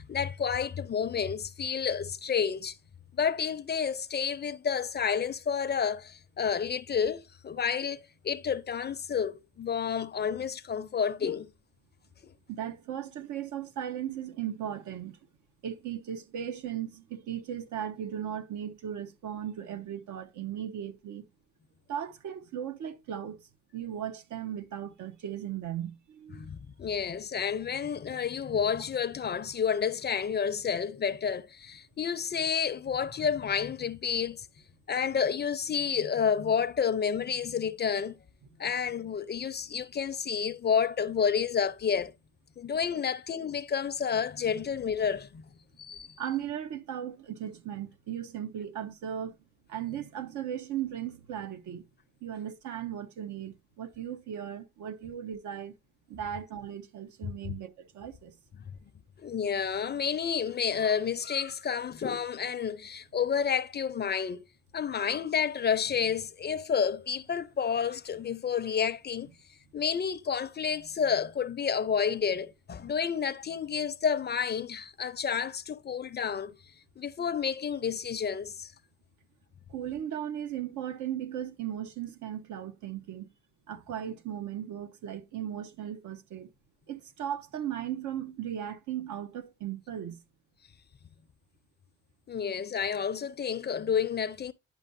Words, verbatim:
that quiet moments feel strange. But if they stay with the silence for a, a little while, it turns uh, warm, almost comforting. That first phase of silence is important. It teaches patience, it teaches that you do not need to respond to every thought immediately. Thoughts can float like clouds. You watch them without uh, chasing them. Yes, and when uh, you watch your thoughts, you understand yourself better. You say what your mind repeats, and uh, you see uh, what uh, memories return, and w- you s- you can see what worries appear. Doing nothing becomes a gentle mirror. A mirror without judgment. You simply observe, and this observation brings clarity. You understand what you need, what you fear, what you desire. That knowledge helps you make better choices. Yeah, many ma- uh, mistakes come from an overactive mind, a mind that rushes. If uh, people paused before reacting, many conflicts uh, could be avoided. Doing nothing gives the mind a chance to cool down before making decisions. Cooling down is important because emotions can cloud thinking. A quiet moment works like emotional first aid. It stops the mind from reacting out of impulse. Yes, I also think uh, doing nothing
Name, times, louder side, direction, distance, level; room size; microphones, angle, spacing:
voice 1, 0.0-2.8 3.2-11.5 26.4-34.5 34.9-38.2 38.6-42.1 42.6-45.4 45.8-46.1 57.2-57.5 59.2-64.4 64.7-69.3 69.7-76.6 77.0-78.7 92.3-94.5, left 7 dB, 35° left, 0.5 m, -30 dB
voice 2, 12.5-15.2 15.6-21.3 21.9-23.4 23.7-26.5 46.2-49.4 49.7-51.9 52.2-55.7 56.1-58.3 79.7-83.3 83.7-86.5 86.9-90.2, right 10 dB, 75° right, 0.9 m, -37 dB
10.0 x 5.4 x 2.6 m
cardioid pair, 90°, 30 cm